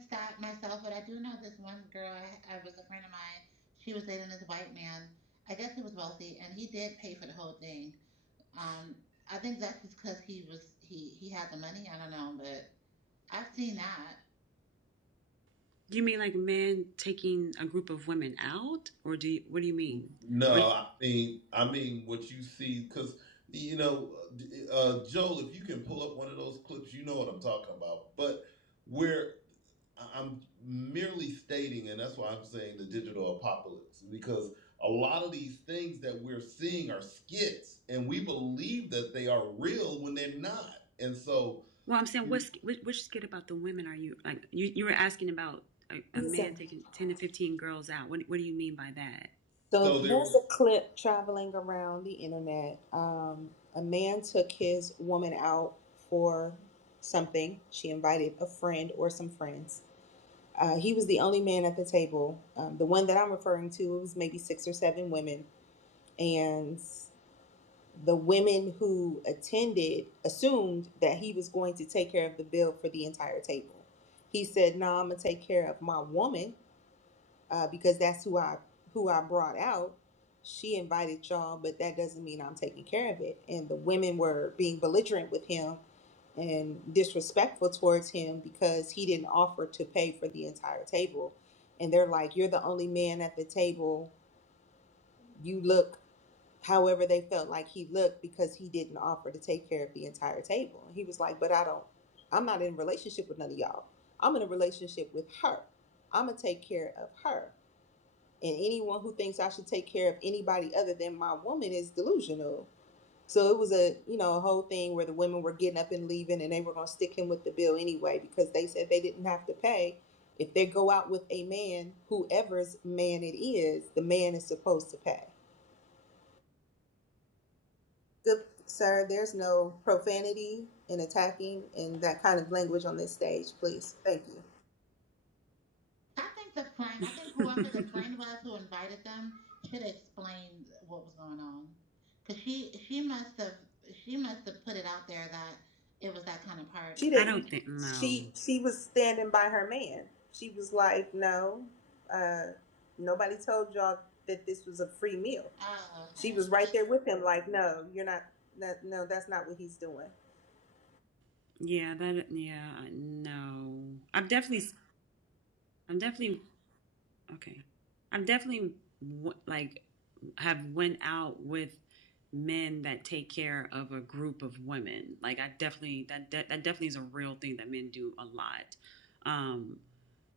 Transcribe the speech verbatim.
stop myself, but I do know this one girl, I, I was a friend of mine, she was dating this white man. I guess he was wealthy, and he did pay for the whole thing. Um, I think that's just because he was he, he had the money. I don't know, but I've seen that. You mean like a man taking a group of women out, or do you, what do you mean? No, what, I mean I mean what you see, because you know, uh, Joel, if you can pull up one of those clips, you know what I'm talking about. But where I'm merely stating, and that's why I'm saying the digital apocalypse, because a lot of these things that we're seeing are skits, and we believe that they are real when they're not. And so, well, I'm saying, what which, which skit about the women are you like? You you were asking about a, a man taking ten to fifteen girls out. What what do you mean by that? So, so there's a clip traveling around the internet. Um, a man took his woman out for something. She invited a friend or some friends. Uh, he was the only man at the table. Um, the one that I'm referring to, it was maybe six or seven women. And the women who attended assumed that he was going to take care of the bill for the entire table. He said, no, nah, I'm going to take care of my woman uh, because that's who I who I brought out. She invited y'all, but that doesn't mean I'm taking care of it. And the women were being belligerent with him and disrespectful towards him because he didn't offer to pay for the entire table. And they're like, you're the only man at the table. You look however they felt like he looked because he didn't offer to take care of the entire table. And he was like, but I don't, I'm not in a relationship with none of y'all. I'm in a relationship with her. I'm going to take care of her. And anyone who thinks I should take care of anybody other than my woman is delusional. So it was a, you know, a whole thing where the women were getting up and leaving, and they were going to stick him with the bill anyway because they said they didn't have to pay. If they go out with a man, whoever's man it is, the man is supposed to pay. Good, sir, there's no profanity and attacking and that kind of language on this stage, please. Thank you. I think the friend, I think whoever the friend was who invited them should explain what was going on. Cause she she must have she must have put it out there that it was that kind of party. She didn't. I don't think no. She she was standing by her man. She was like, no, uh, nobody told y'all that this was a free meal. Oh, okay. She was right there with him, like, no, you're not. That, no, that's not what he's doing. Yeah, that. Yeah, no. I've definitely. I'm definitely. Okay, I'm definitely like have went out with men that take care of a group of women. Like I definitely, that, that, that definitely is a real thing that men do a lot. Um,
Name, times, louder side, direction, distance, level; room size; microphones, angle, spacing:
voice 1, 0.0-3.4 3.8-5.1 5.5-7.9 8.5-9.0 9.3-12.6 13.3-14.2 136.2-141.7 142.2-145.7 146.0-147.2 155.6-156.7, right 2 dB, 35° right, 2.5 m, -43 dB
voice 2, 15.9-18.8 19.0-20.1 20.5-20.7 41.9-45.6 45.9-49.3 137.0-137.1 137.4-138.0 147.1-148.3 161.6-164.7 165.9-166.4 167.3-167.6 168.1-168.7 169.0-169.7 170.2-171.7 172.3-179.0 179.2-179.8, right 5 dB, 70° right, 0.6 m, -35 dB
voice 3, 19.9-28.3 28.9-29.3 30.0-34.5 34.8-37.5 37.9-41.5 42.2-42.3 49.8-50.3, right 2 dB, 55° right, 2.9 m, -34 dB
voice 4, 46.1-46.6 49.7-55.7 56.1-56.7 57.0-59.7 60.5-65.4 66.2-66.8 67.9-73.8 74.3-76.5 77.5-78.6 78.9-79.9 80.4-85.8 86.3-91.3 91.8-94.1 95.4-95.9 96.6-98.1 98.4-101.8 102.3-103.8 104.2-105.6 106.1-107.5 108.4-112.6 113.3-119.9 120.4-125.2 128.3-128.4 128.7-134.2 147.0-147.4 147.8-150.1 150.3-151.7 152.1-152.5 153.0-154.0 154.3-155.5 156.2-158.2 158.6-160.1, left 3 dB, 35° left, 0.7 m, -31 dB
17.0 x 7.4 x 2.3 m
head